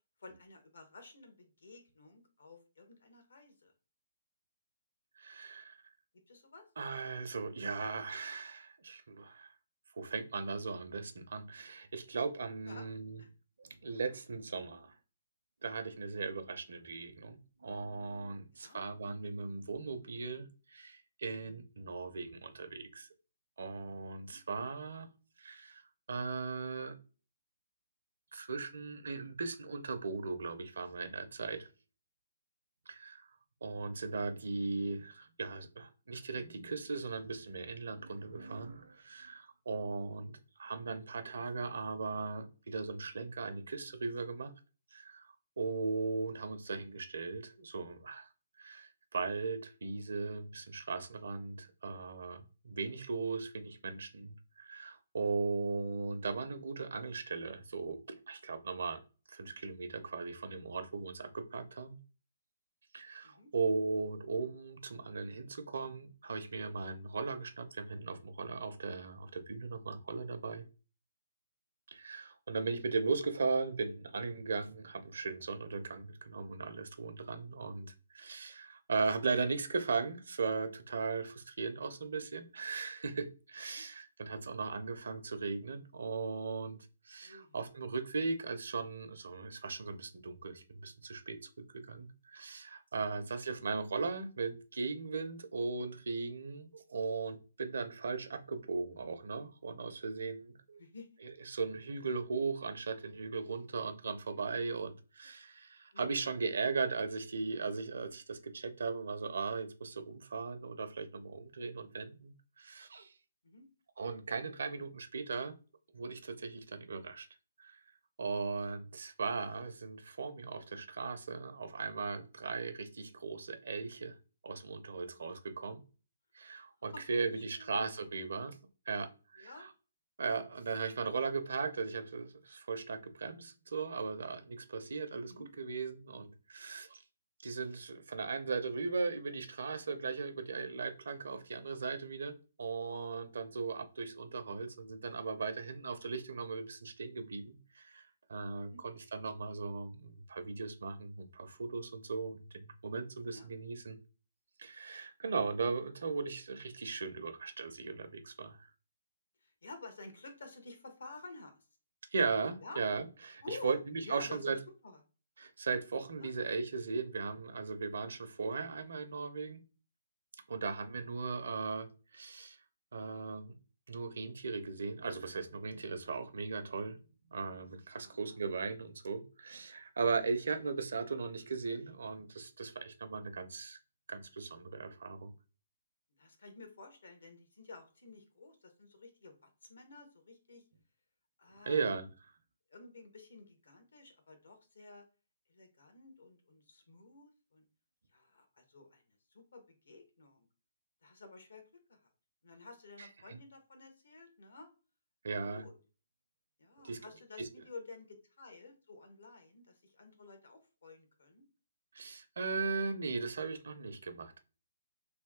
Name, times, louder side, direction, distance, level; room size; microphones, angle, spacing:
voice 1, 0.2-3.7 6.3-6.7 12.7-12.9 13.2-13.3 16.1-16.4 18.5-18.8 24.2-24.4 63.2-63.5 83.7-83.8 87.2-87.6 93.1-93.3 100.8-101.1 105.9-106.4 113.4-113.7 125.3-125.4 126.9-127.8 129.4-129.7 135.3-135.5 148.6-148.8 153.3-153.5 159.4-161.5 162.6-162.8 163.4-164.6 164.8-165.0 166.2-166.3 176.0-176.2 177.9-178.4 186.2-190.6 191.4-191.9 192.7-195.0 195.5-197.7 198.1-199.0 199.3-200.5 201.0-201.6 201.9-202.0 202.4-204.7 205.4-205.8 206.6-211.4, left 3 dB, 80° left, 1.2 m, -51 dB
voice 2, 5.2-5.8 6.8-9.5 10.0-13.2 13.6-14.9 15.6-23.1 23.6-25.1 25.4-25.8 26.1-27.0 28.3-31.7 32.9-33.2 33.6-40.3 40.6-44.5 44.9-45.3 45.6-48.3 48.6-59.0 59.3-62.0 62.9-70.6 71.9-86.8 87.1-91.4 91.7-100.8 101.2-113.1 114.0-115.5 115.9-117.3 117.6-117.8 118.2-124.2 124.4-125.8 126.3-128.6 128.9-129.7 130.2-137.0 137.4-148.0 148.3-154.0 154.6-158.6 162.1-164.6 165.4-169.6 170.5-171.9 172.1-172.6 172.9-173.5 173.9-177.0 177.3-183.8 184.1-185.3 191.6-192.1 203.0-203.1 205.2-205.6 206.8-207.0 207.4-207.5 211.9-214.4, right 4 dB, 75° right, 0.7 m, -38 dB
3.4 x 2.7 x 3.6 m
hypercardioid pair, 150°, 0 cm